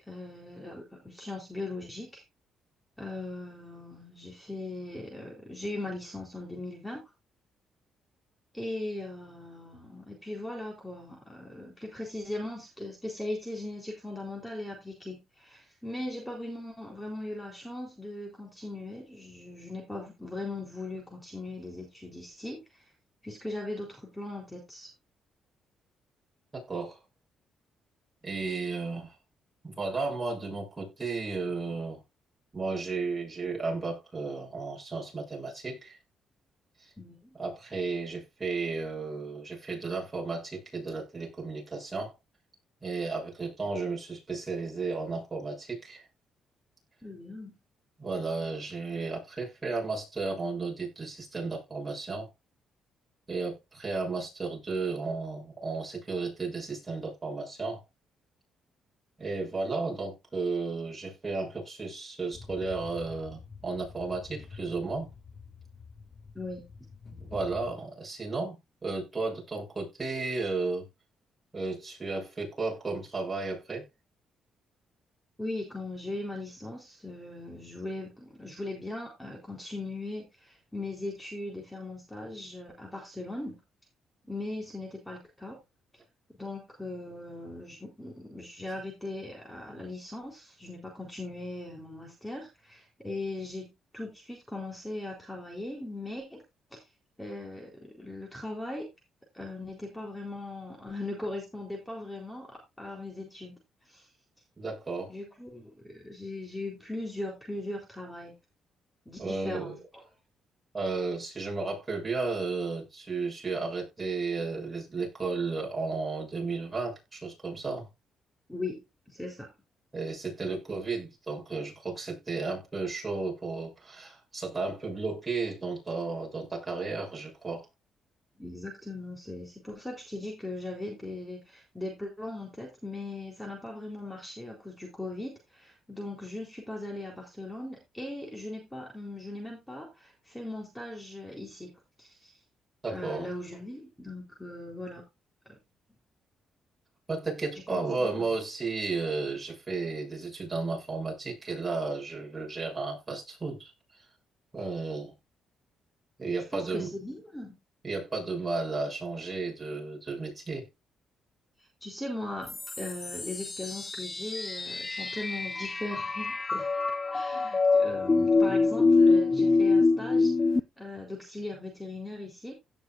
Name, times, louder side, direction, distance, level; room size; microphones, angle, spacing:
voice 1, 0.0-2.2 3.0-7.1 8.5-22.9 23.2-24.9 37.0-37.4 47.0-47.6 66.4-66.6 75.4-83.6 84.3-85.6 86.4-96.4 96.7-96.9 97.2-98.9 99.3-103.6 103.8-104.1 105.1-108.3 109.1-110.0 118.5-119.5 128.4-141.7 142.0-142.4 142.9-145.0 145.5-145.6 147.7-148.3 156.5-157.6 161.6-166.7 167.1-170.3 170.8-172.5, left 2 dB, 5° left, 3.8 m, -39 dB
voice 2, 26.5-27.0 28.2-29.2 29.6-32.0 32.5-36.0 36.8-36.9 37.3-42.1 42.8-46.1 48.0-52.3 53.3-57.8 59.2-65.1 67.2-68.6 68.8-70.9 71.5-73.8 104.6-105.1 109.2-109.8 110.7-117.9 119.9-127.7 142.8-143.3 147.1-154.0 154.5-155.1 156.2-156.9 157.8-160.7, right 3 dB, 25° right, 7.3 m, -33 dB
sound 1, 62.3-67.7, left 5 dB, 45° left, 2.0 m, -47 dB
sound 2, 162.5-170.6, left 3 dB, 25° left, 0.7 m, -25 dB
16.5 x 6.3 x 2.5 m
cardioid pair, 90°, 0 cm